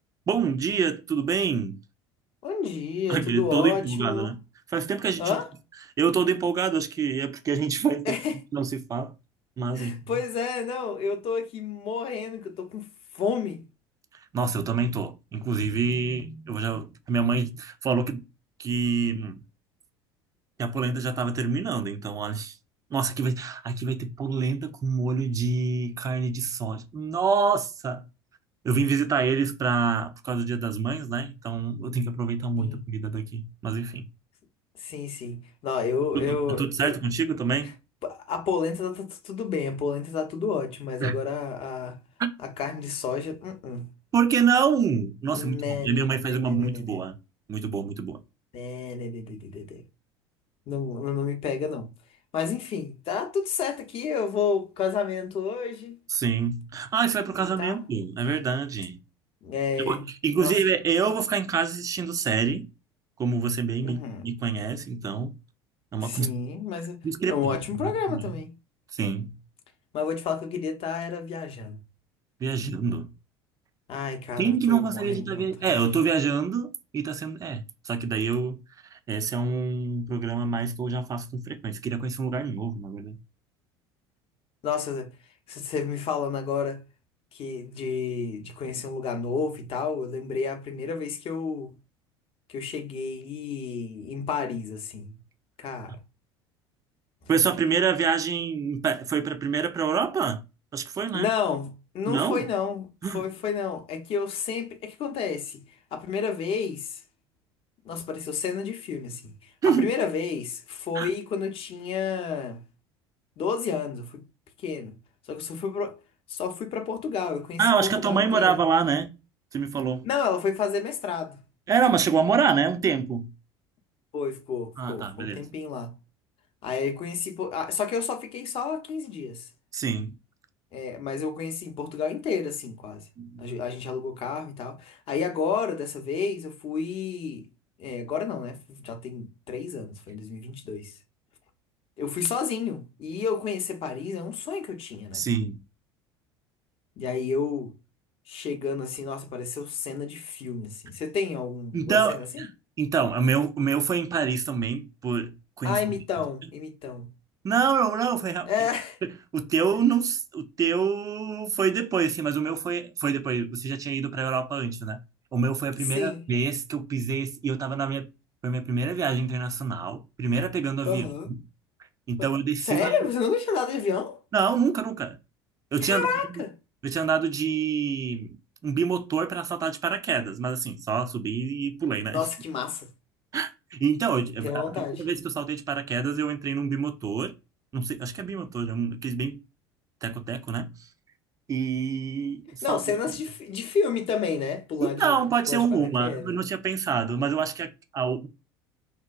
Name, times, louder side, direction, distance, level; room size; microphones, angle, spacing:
voice 1, 0.3-1.8 3.1-4.4 4.7-5.4 6.0-8.1 8.5-9.1 9.6-10.0 14.3-18.2 18.6-19.4 20.6-22.5 22.9-28.0 28.6-34.1 36.1-37.7 41.0-41.2 42.2-42.3 44.1-47.2 47.5-48.2 56.1-59.0 59.9-60.0 60.2-62.7 63.2-65.4 65.9-66.4 67.0-68.3 68.9-69.4 72.4-73.1 74.4-78.6 78.9-83.2 97.3-100.4 100.7-101.3 102.1-102.4 103.0-103.3 109.6-109.9 110.9-111.1 117.6-119.1 119.5-120.1 121.7-123.3 124.8-125.4 129.7-130.2 133.2-133.5 145.1-145.6 151.7-152.5 152.8-155.8 157.4-158.5 159.3-165.0 165.3-168.1 168.4-171.1 172.1-172.9 174.3-175.2 175.7-176.4 176.8-178.4 178.6-182.2 183.3-187.3 187.7-189.4 190.0-190.7 191.5-192.9 194.8-198.3, right 6 dB, 25° right, 0.4 m, -26 dB
voice 2, 2.4-4.3 5.2-5.5 8.1-8.3 9.7-12.9 13.1-13.6 32.6-32.8 34.8-37.0 38.0-42.0 42.4-43.9 45.3-47.0 48.5-49.8 50.7-51.9 52.3-56.0 57.4-57.8 59.4-60.1 60.3-60.6 63.8-64.3 66.0-67.0 67.3-68.5 69.9-71.8 73.9-75.7 84.6-85.1 85.5-86.9 87.3-91.7 92.5-95.2 95.6-96.0 101.1-102.9 103.1-105.6 105.9-107.0 107.9-112.6 113.4-114.2 114.6-115.0 115.3-116.0 116.3-118.6 120.0-121.4 124.1-125.9 126.6-129.5 130.7-133.1 133.4-137.5 137.8-140.9 142.0-145.2 147.0-147.7 148.3-152.5 155.6-157.1 158.5-159.0 165.9-166.2 170.8-171.3 172.2-172.3 172.7-174.2 175.8-176.5 182.1-182.9 184.4-185.1 192.6-195.2 195.5-196.4, left 6 dB, 40° left, 0.5 m, -30 dB
2.8 x 2.2 x 2.3 m
figure-of-eight pair, 65°, 14 cm